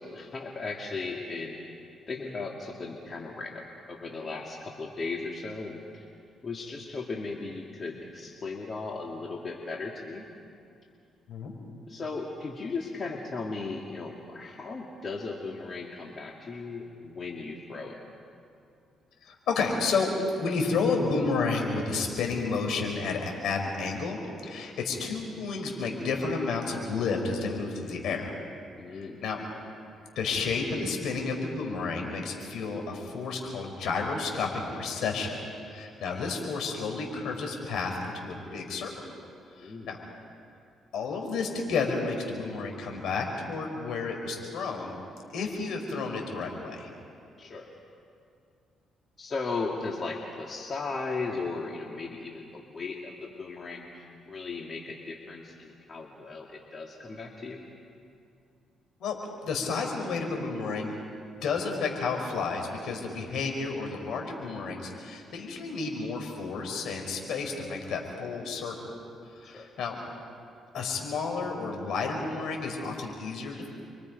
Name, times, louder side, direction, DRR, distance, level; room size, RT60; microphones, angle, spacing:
voice 1, 0.0-1.6 2.1-6.1 6.4-10.3 11.9-18.0 28.8-29.2 36.1-36.2 39.6-39.9 47.4-47.7 49.2-57.6 69.4-69.7, left 3 dB, 40° left, -1 dB, 2.4 m, -36 dB
voice 2, 19.2-20.1 20.4-28.3 28.9-29.4 30.1-35.4 35.7-39.0 39.6-40.0 40.9-45.0 45.3-46.9 59.0-59.2 59.4-61.0 61.4-68.9 69.2-69.9 70.7-73.7, left 4 dB, 75° left, 2 dB, 5.1 m, -31 dB
29.5 x 24.5 x 5.4 m, 2.5 s
cardioid pair, 90°, 0 cm